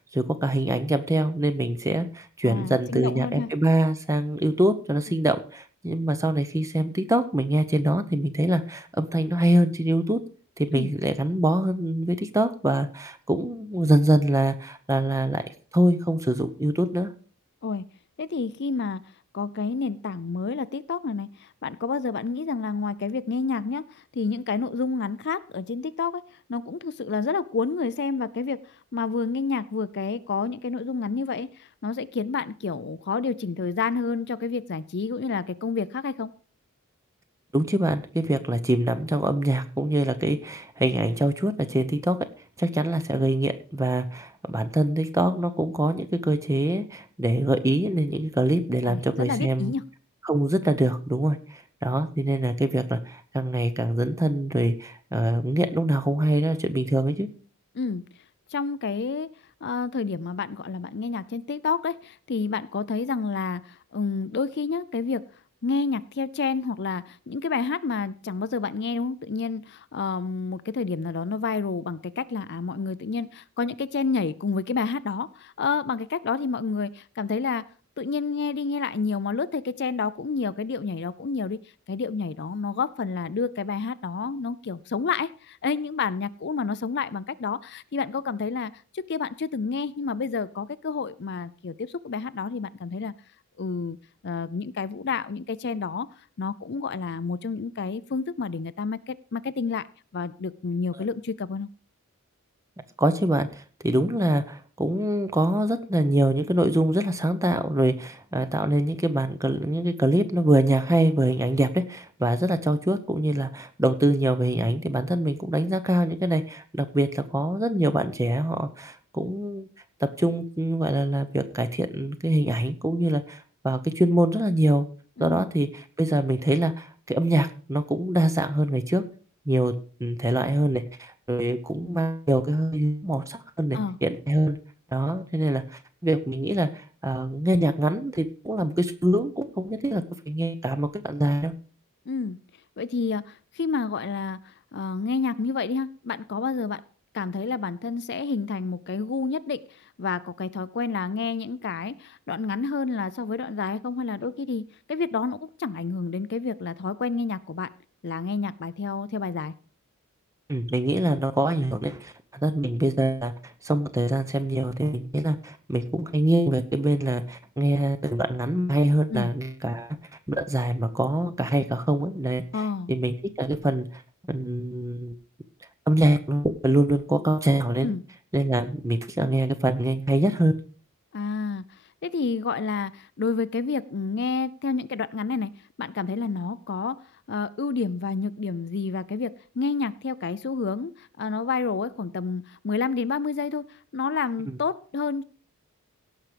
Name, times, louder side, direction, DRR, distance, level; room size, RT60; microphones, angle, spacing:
voice 1, 0.0-10.2 10.6-17.1 37.5-42.2 42.6-49.7 50.2-57.3 103.0-119.7 120.0-124.9 125.2-129.0 129.5-134.6 134.9-141.5 160.5-170.0 170.3-174.0 174.3-175.2 175.9-177.9 178.3-180.5, right 1 dB, 15° right, 12 dB, 0.8 m, -24 dB
voice 2, 2.4-3.5 10.7-10.9 17.6-17.8 18.2-19.0 19.3-26.2 26.5-28.6 28.9-36.3 48.8-49.8 57.7-58.0 58.5-59.3 59.6-65.2 65.6-77.6 78.0-81.6 81.9-93.1 93.6-94.0 94.2-96.1 96.4-99.8 100.1-101.7 125.2-125.5 133.7-134.0 142.1-142.4 142.8-146.8 147.1-149.6 150.0-157.7 158.0-159.5 169.1-169.3 172.5-172.9 177.8-178.0 181.1-181.6 182.0-185.5 185.8-187.0 187.3-193.6 193.9-195.2, left 5 dB, 50° left, 16 dB, 0.5 m, -29 dB
17.0 x 6.1 x 5.1 m, 0.40 s
head